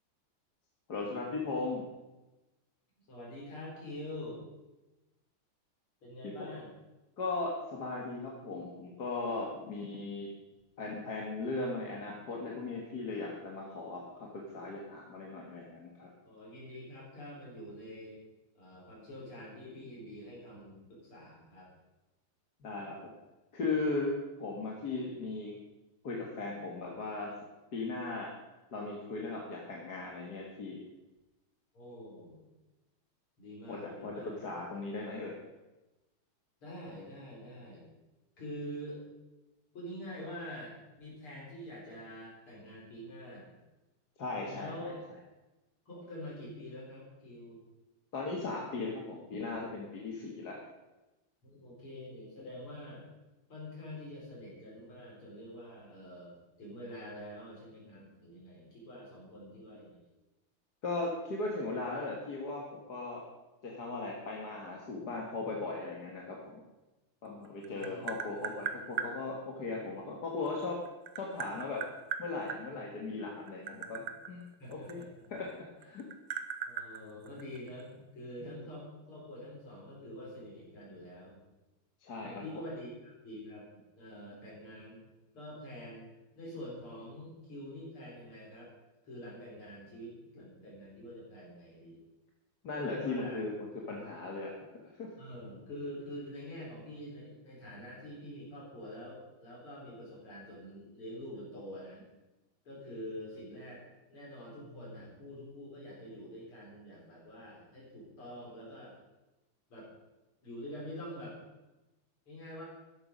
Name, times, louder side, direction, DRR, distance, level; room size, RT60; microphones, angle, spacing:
voice 1, 0.9-1.8 6.2-6.3 7.2-10.3 10.8-16.1 22.6-23.0 23.5-24.1 24.4-25.5 26.0-27.3 27.7-28.3 28.7-30.8 33.7-35.4 44.2-44.9 48.1-50.6 60.8-62.6 62.9-63.2 63.6-66.4 67.2-70.8 71.2-71.8 72.2-75.0 75.3-75.5 75.8-76.0 78.4-78.5 82.0-82.3 92.6-93.5 93.9-94.5 95.0-95.1, left 3 dB, 50° left, -1 dB, 2.2 m, -37 dB
voice 2, 3.0-4.4 6.0-6.7 16.2-18.2 18.6-21.7 31.7-32.5 33.4-34.4 36.6-37.9 38.4-39.1 39.7-43.5 44.4-45.0 45.9-47.6 51.4-53.1 53.5-60.0 67.6-68.3 68.8-68.9 74.6-75.3 76.7-81.4 82.2-83.7 84.0-85.0 85.3-86.1 86.4-88.7 89.0-92.0 92.9-93.5 95.2-102.0 102.7-103.8 104.1-109.0 109.7-109.9 110.4-111.4 112.3-112.6, equal, 80° left, -5 dB, 5.3 m, -46 dB
Tap, 67.3-69.1 70.5-72.6 73.4-75.5 75.8-77.8, right 8 dB, 85° right, 1.9 m, -38 dB
14.0 x 12.0 x 5.3 m, 1.1 s
omnidirectional pair, 2.4 m